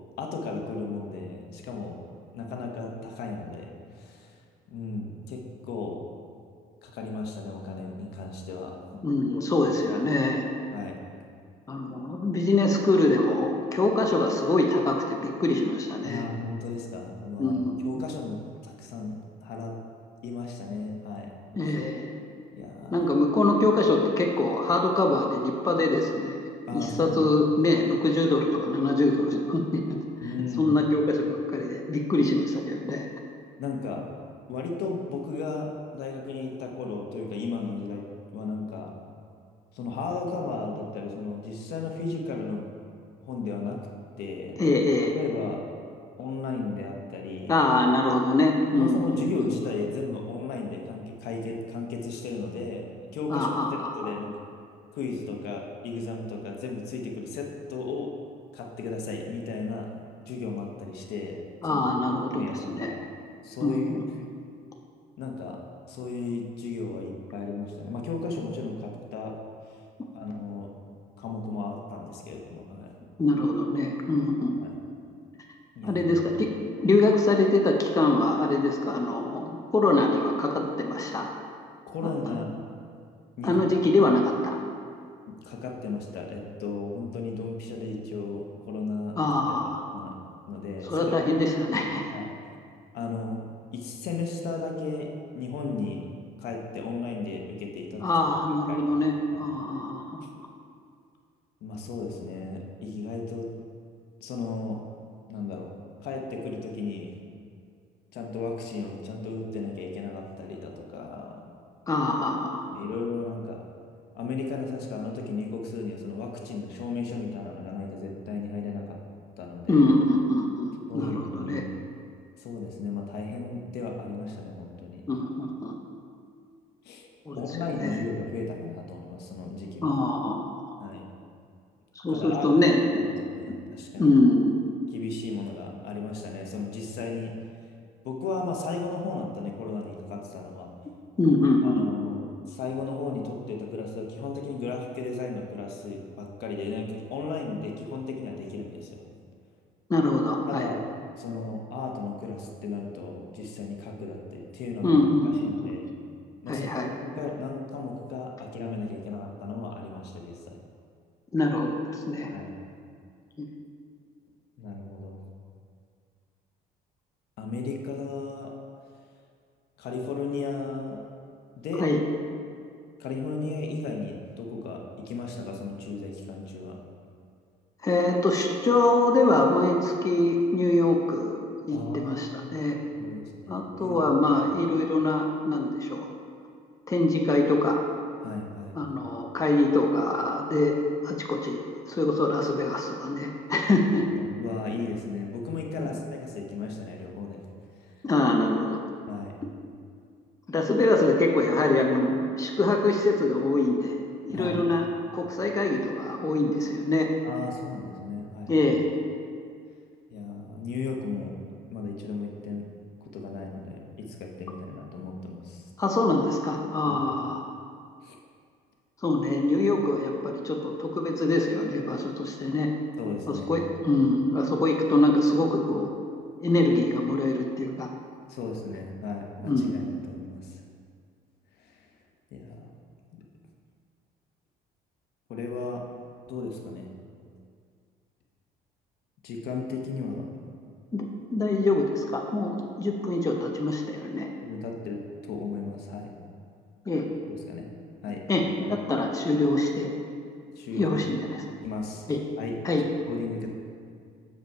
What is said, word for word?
後から来るもんで、しかもなかなか高いので、うん、結構かかりましたね、お金に関しては。うん、そうですよね。はい。あのビジネススクールでも教科書がすごい高くてびっくりしましたね。本当ですか。あの、うん、教科書もたくさん払いましたね。はい。えー、いやなんか向こうの教科書って結構ハードカバーで立派でですね、一冊ねろくじゅうドルとかななじゅうドルとか、うん、そんな教科書ばっかりでびっくりしましたけどね。なんか割と僕が大学に行った頃というか今の時代はなんかそのハードカバーだったりその実際のフィジカルの本ではなくて、ええ、例えばオンラインであったり、ああなるほどね、うん、その授業自体全部オンラインで完結、完結してるので教科書のセットでクイズとかエグザムとか全部ついてくるセットを買ってくださいみたいな授業もあったりして、ああなるほどですね。そういう、うん、なんかそういう授業はいっぱいありましたね。まあ教科書もちろん買ったあの科目もあったんですけれども、ね、なるほどね。うんうんはい、あれですか、留学されてた期間はあれですか、あのコロナにはかかってました？コロナあの時期ではなかった？かかってました。えっと本当にドンピシャで一応コロナなので、それは大変でしたね。あのいちセメスターだけ日本に帰ってオンラインで受けていたんですけど、ああなるほどね。あまあそうですね。意外とそのなんだろう帰ってくるときにちゃんとワクチンをちゃんと打ってなきゃいけなかったりだとか、あいろいろなんかアメリカの確かあの時入国するにはそのワクチンの証明書みたいなのがないと絶対に入れなかったので、うんうんうん、なるほどね。そうですね、まあ大変ではありましたね、本当に。うんうんうん、オンラインの授業が増えたかなと思います、その時期は。あはい、そうするとね、確かに厳しいものがありましたね、その実際に。僕はまあ最後の方だったね、コロナにかかってたのは。うんうん、あの最後の方に取っていたクラスは基本的にグラフィックデザインのクラスばっかりで、なんかオンラインで基本的にはできるんですよ。なるほど。はい。そのアートのクラスってなると実際に書くだってっていうのが難しいので、うんまあ、はいはい、何科目か諦めなきゃいけなかったのもありました、実際。なるほどですね。はい、なるほど。アメリカカリフォルニアで、はい、カリフォルニア以外にどこか行きましたか、その駐在期間中は。えーと出張では毎月ニューヨーク行ってましたね。あとはまあいろいろな、なんでしょう、展示会とか、はいはい、あの会議とかであちこち、それこそラスベガスとかね。わあいいですね。僕も一回ラスベガス行きましたね、旅行で。ああなるほど。はい、ラスベガスで結構やはりあの宿泊施設が多いんで、いろいろな国際会議とか多いんですよね。ああそうなんですね。はい、ええ。いやニューヨークもまだ一度も行ってことがないので、いつか行ってみたいなと思ってます。あそうなんですか。ああそうね、ニューヨークはやっぱりちょっと特別ですよね、場所としてね。そうですね。あそこへ、うん、あそこ行くとなんかすごくこうエネルギーがもらえるっていうか。そうですね。はい、間違いないと思います。うん、いやこれはどうですかね。時間的には大丈夫ですか。もうじゅっぷん以上経ちましたよね。経ってると思います。はい。ええ。どうですかね。はい。ええ、だったら終了してよろしいんじゃないですか。います。はい。はい。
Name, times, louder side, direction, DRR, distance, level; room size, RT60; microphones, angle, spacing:
voice 1, 0.2-2.0 2.3-4.4 4.7-6.1 6.8-8.8 10.7-11.0 16.0-19.8 20.2-21.3 22.5-23.1 26.7-27.2 30.2-30.7 33.6-34.1 34.5-38.1 38.3-38.9 39.7-42.7 43.2-43.9 44.2-44.6 45.0-45.6 46.2-47.5 48.7-54.4 54.9-58.2 58.5-59.9 60.2-61.8 62.3-63.0 63.4-64.0 65.2-65.6 65.9-69.8 70.1-70.7 71.2-72.9 74.6-74.7 75.8-76.0 81.9-82.5 83.4-83.6 84.0-84.1 85.3-89.2 89.5-89.6 89.9-90.1 90.5-91.5 92.1-92.3 92.9-93.5 93.7-96.1 96.4-98.1 98.7-99.0 99.3-99.4 100.2-100.3 101.6-103.5 104.2-104.8 105.3-105.7 106.0-107.1 108.1-111.5 112.7-113.7 114.1-119.0 119.4-119.9 120.9-121.8 122.4-125.0 126.8-127.1 127.4-129.9 130.8-131.1 132.1-132.5 132.9-134.1 134.9-137.4 138.0-140.7 141.6-149.0 150.5-150.8 151.2-155.0 155.4-155.9 156.4-160.6 162.3-162.6 164.6-165.2 167.4-168.6 169.8-171.0 171.6-171.9 173.0-176.8 181.7-182.6 183.0-184.0 188.2-188.8 194.2-197.5 197.8-198.1 199.1-199.3 204.3-204.7 207.2-208.5 210.1-211.4 211.7-212.7 213.0-215.6 216.8-217.0 218.0-218.2 223.0-223.7 228.3-230.6 231.6-231.9 232.3-232.7 233.1-233.2 235.3-235.9 236.3-236.9 239.2-240.3 244.4-246.2 247.5-247.7 248.0-248.2 248.6-248.7 250.5-251.0 251.6-252.1 252.4-253.5, left 4 dB, 75° left, 2 dB, 0.9 m, -35 dB
voice 2, 9.0-10.4 11.7-16.2 17.4-18.0 21.5-22.1 22.9-26.4 26.7-30.1 30.6-33.1 44.6-45.1 47.5-49.2 53.3-54.1 61.6-62.5 62.8-62.9 63.6-64.0 73.2-74.5 75.8-76.5 76.8-81.3 82.0-82.1 83.4-84.6 89.2-89.8 90.8-92.1 98.0-100.2 111.9-112.7 119.7-121.6 125.1-125.7 127.3-127.4 127.8-128.0 129.8-130.4 132.0-132.8 134.0-134.5 141.2-141.8 149.9-150.7 154.8-155.7 156.5-156.9 161.3-162.3 163.4-163.5 171.8-172.0 177.8-182.8 183.5-186.0 186.9-187.8 188.8-190.7 191.0-194.1 195.8-196.0 198.0-198.8 200.5-204.0 204.2-204.9 205.1-207.1 208.5-208.8 215.8-217.4 219.0-222.7 223.3-225.9 226.4-227.9 229.4-229.7 240.9-241.1 241.3-244.3 246.9-247.0 248.3-249.9 250.7-251.2 252.1-252.2 252.6-252.8, left 2 dB, 20° left, 2 dB, 0.7 m, -24 dB
6.8 x 5.2 x 4.5 m, 2.2 s
cardioid pair, 110°, 17 cm